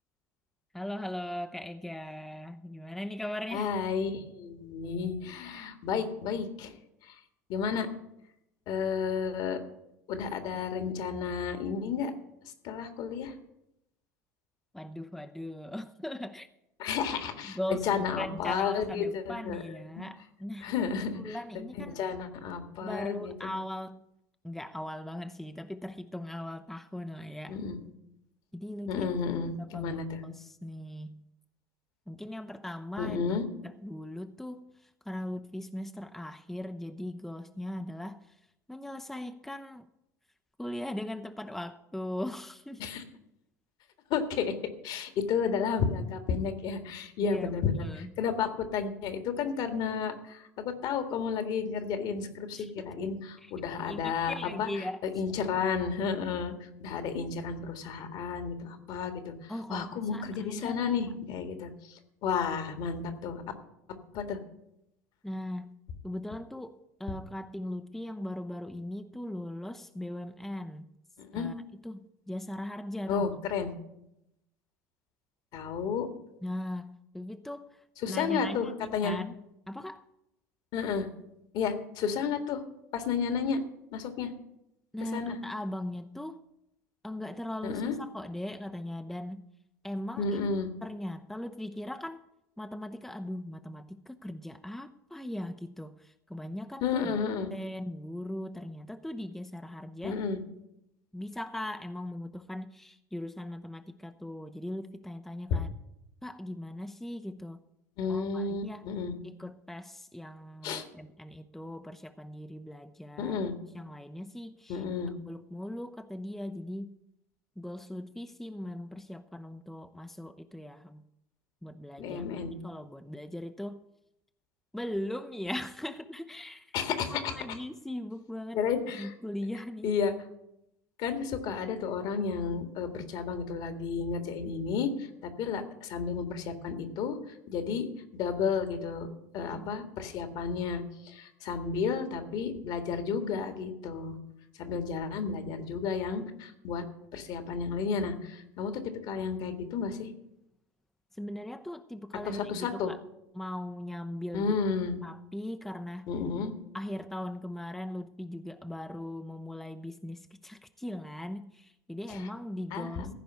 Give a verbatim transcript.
Halo, halo Kak Ega. Gimana nih kabarnya? Hai, baik-baik. Gimana? Eh, udah ada rencana ini nggak setelah kuliah? Waduh, waduh. Goals dan Rencana apa rencana masa gitu? depan ya. Nah, kebetulan nih, ini kan Rencana apa baru gitu? awal, nggak awal banget sih, tapi terhitung awal tahun lah ya. Mm-mm. Jadi Lutfi ada Mm-mm. beberapa Gimana tuh? goals nih. Mungkin yang pertama, yang terdekat Mm-mm. dulu tuh, karena Lutfi semester akhir, jadi goalsnya adalah menyelesaikan kuliah dengan tepat waktu. Oke, itu adalah jangka pendek ya. Iya Iya, benar-benar. betul. Kenapa aku tanya itu kan karena aku tahu kamu lagi ngerjain skripsi, kirain udah ada Diingetin apa lagi ya. eh, inceran, heeh. Udah ada inceran perusahaan gitu apa gitu. Oh, Wah, kalau aku mau perusahaan kerja di ada, sana nih Kak. kayak gitu. Wah, mantap tuh. Ap- Apa tuh? Nah, kebetulan tuh eh, cutting Lutfi yang baru-baru ini tuh lulus B U M N. Eh, Mm-mm. itu Jasara Harja tuh. Oh, keren. Tahu. Nah, Lutfi tuh Susah nggak tuh nanya-nanya nih katanya? kan. Apa Kak? Heeh. Iya, susah nggak tuh pas nanya-nanya masuknya ke Nah, sana? kata abangnya tuh enggak terlalu susah Heeh. kok, Dek, katanya. Dan emang itu Mm-mm. ternyata Lutfi kira kan matematika, aduh, matematika kerja apa ya gitu. Kebanyakan tuh Mm-mm. dosen, guru, ternyata tuh di Jasara Harja Mm-mm. bisa Kak, emang membutuhkan jurusan matematika tuh. Jadi Lutfi tanya-tanya kan, Kak gimana sih gitu. Oh paling ya Mm-mm. ikut tes yang B U M N itu, persiapan diri belajar. Terus Mm-mm. yang lainnya sih nggak Mm-mm. muluk-muluk kata dia. Jadi goals Lutfi sih mempersiapkan untuk masuk itu ya buat belajar. Tapi B M N. kalau buat belajar itu belum ya. Emang lagi sibuk banget Keren. di kuliah nih. Iya, kan suka ada tuh orang yang eh, bercabang itu lagi ngerjain ini, tapi lah, sambil mempersiapkan itu, jadi double gitu eh, apa persiapannya, sambil tapi belajar juga gitu, sambil jalan belajar juga yang buat persiapan yang lainnya. Nah, kamu tuh tipikal yang kayak gitu nggak sih? Sebenarnya tuh tipe Atau kalian kayak gitu satu-satu? Kak, mau nyambil gitu. Hmm, Tapi karena hmm, akhir tahun kemarin Lutfi juga baru memulai bisnis kecil-kecilan. Jadi emang di goals ah,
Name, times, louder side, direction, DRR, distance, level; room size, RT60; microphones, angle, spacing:
voice 1, 0.7-3.7 14.7-16.5 17.5-22.0 22.8-24.0 24.4-27.6 28.5-29.1 29.6-31.3 32.1-33.2 33.6-38.4 38.7-39.9 40.6-42.9 47.2-48.2 52.5-53.1 53.4-53.5 53.8-55.0 59.5-61.0 65.2-65.8 66.0-70.9 71.3-73.2 76.4-79.4 79.7-80.0 84.9-86.4 87.0-89.4 89.8-90.3 90.8-92.2 92.6-97.0 97.5-100.2 101.1-105.7 106.2-107.6 108.1-108.9 109.2-113.4 113.7-114.8 115.2-116.9 117.6-121.0 121.6-122.2 122.6-123.8 124.7-126.8 127.1-128.6 128.9-129.9 139.4-139.7 151.1-153.0 153.3-154.5 155.0-156.1 156.7-163.1, left 1 dB, 5° left, 8 dB, 0.7 m, -39 dB
voice 2, 3.5-6.7 7.0-7.1 7.5-7.9 8.7-9.6 10.1-12.1 12.6-13.3 16.8-19.8 20.6-21.4 21.8-23.5 27.5-27.8 28.9-30.2 33.0-33.4 42.8-43.0 44.1-44.6 44.8-54.7 55.2-56.5 56.8-63.4 64.1-64.4 71.2-71.5 73.1-73.7 75.5-76.1 78.0-79.2 80.7-81.1 81.5-82.6 82.9-83.6 83.9-84.3 85.1-85.4 87.6-88.0 90.2-90.7 96.8-97.5 100.0-100.4 105.5-105.6 108.0-109.1 110.6-110.8 113.2-113.5 114.7-115.1 122.0-122.5 126.7-127.4 128.5-129.1 129.8-130.1 131.0-137.2 137.5-137.9 138.1-139.1 139.3-144.2 144.6-146.8 147.1-150.1 152.3-152.9 154.3-155.0 156.1-156.5 162.1-162.2 162.7-163.1, left 6 dB, 55° left, 7 dB, 1.8 m, -32 dB
15.0 x 5.1 x 9.3 m, 0.83 s
hypercardioid pair, 75°, 9 cm